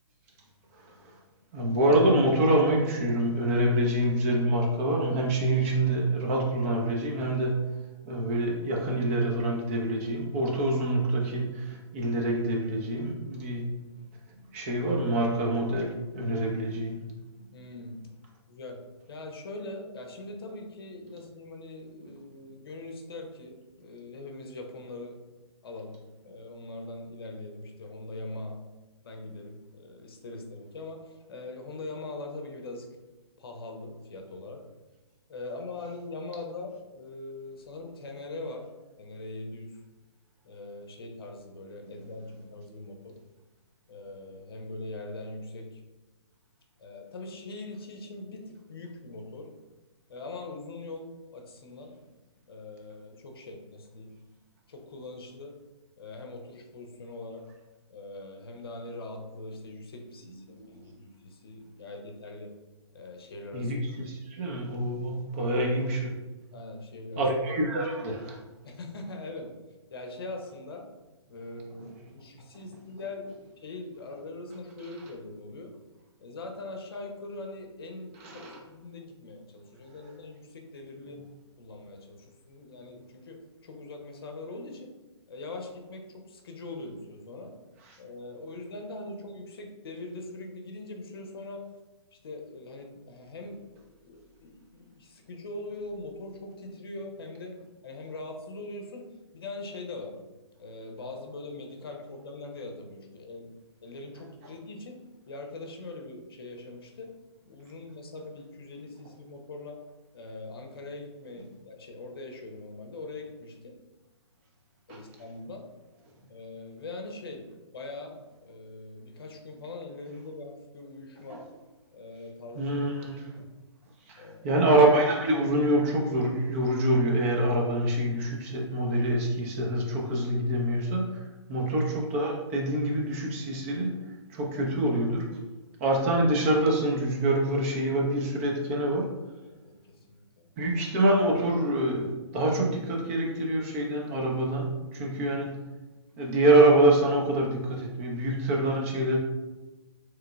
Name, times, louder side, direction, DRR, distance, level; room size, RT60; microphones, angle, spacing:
voice 1, 0.8-1.2 1.5-7.6 8.0-13.7 14.5-17.1 60.5-60.7 63.5-66.1 67.2-68.4 78.2-78.6 114.9-115.0 121.3-121.4 122.5-123.4 124.1-134.0 134.3-135.4 135.8-139.1 140.6-145.7 146.2-149.2, right 1 dB, 30° right, 0 dB, 0.7 m, -26 dB
voice 2, 17.5-18.0 18.5-18.8 19.1-25.2 25.6-25.9 26.2-28.6 29.0-32.9 33.4-34.6 35.3-38.7 39.0-39.8 40.4-43.2 43.9-45.8 46.8-49.5 50.1-51.9 52.5-54.1 54.7-55.5 56.0-57.4 57.9-62.5 62.9-63.7 65.4-65.5 66.5-67.3 68.6-69.5 69.9-70.9 71.3-75.8 76.2-81.2 81.6-84.9 85.3-87.5 88.0-91.6 92.2-93.7 94.0-97.5 97.8-99.1 99.3-100.2 100.6-103.5 103.8-105.0 105.3-107.1 107.4-109.8 110.1-113.7 114.9-115.7 116.3-117.5 117.7-121.4 121.9-123.5 124.2-124.5 131.5-131.6 139.5-140.5 145.0-145.1, left 2 dB, 55° left, 3 dB, 0.7 m, -42 dB
3.7 x 3.1 x 2.3 m, 1.2 s
figure-of-eight pair, 130°, 15 cm